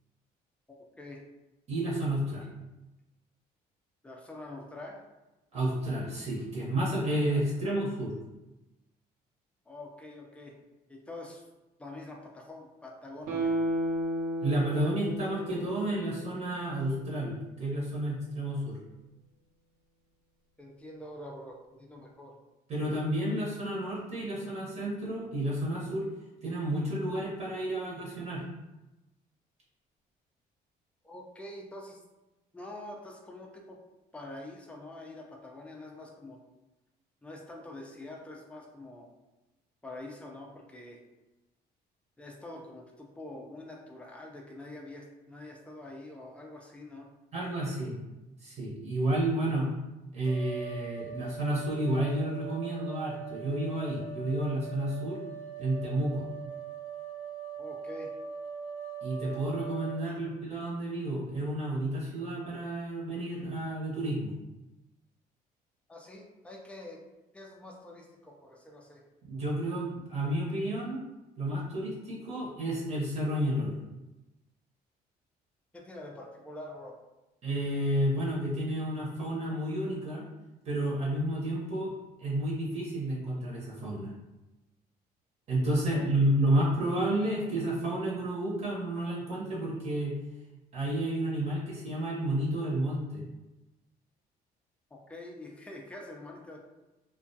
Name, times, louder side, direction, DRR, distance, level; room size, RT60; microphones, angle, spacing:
voice 1, 0.7-1.2 4.0-5.0 7.3-7.7 9.7-10.6 10.9-11.4 11.8-13.6 20.6-22.4 31.0-32.0 32.5-33.8 34.1-36.4 37.2-39.1 39.8-41.0 42.2-47.1 57.6-58.1 60.0-60.2 65.9-67.0 67.3-69.0 75.7-77.0 85.9-86.1 94.9-96.6, left 1 dB, 5° left, 0 dB, 0.4 m, -45 dB
voice 2, 1.7-2.4 5.5-8.1 14.4-18.8 22.7-26.1 26.4-28.4 47.3-48.0 48.4-49.7 50.1-55.2 55.6-56.2 59.0-64.3 69.2-71.0 71.4-73.7 77.4-80.3 80.6-81.9 82.2-84.1 85.5-90.1 90.7-93.2, right 1 dB, 40° right, -5 dB, 0.8 m, -31 dB
Guitar, 13.2-16.5 16.9-17.0, right 1 dB, 85° right, 0.6 m, -33 dB
sound 1, 50.3-60.0, right 6 dB, 85° left, 0.5 m, -41 dB
2.3 x 2.2 x 2.6 m, 1.0 s
cardioid pair, 110°, 17 cm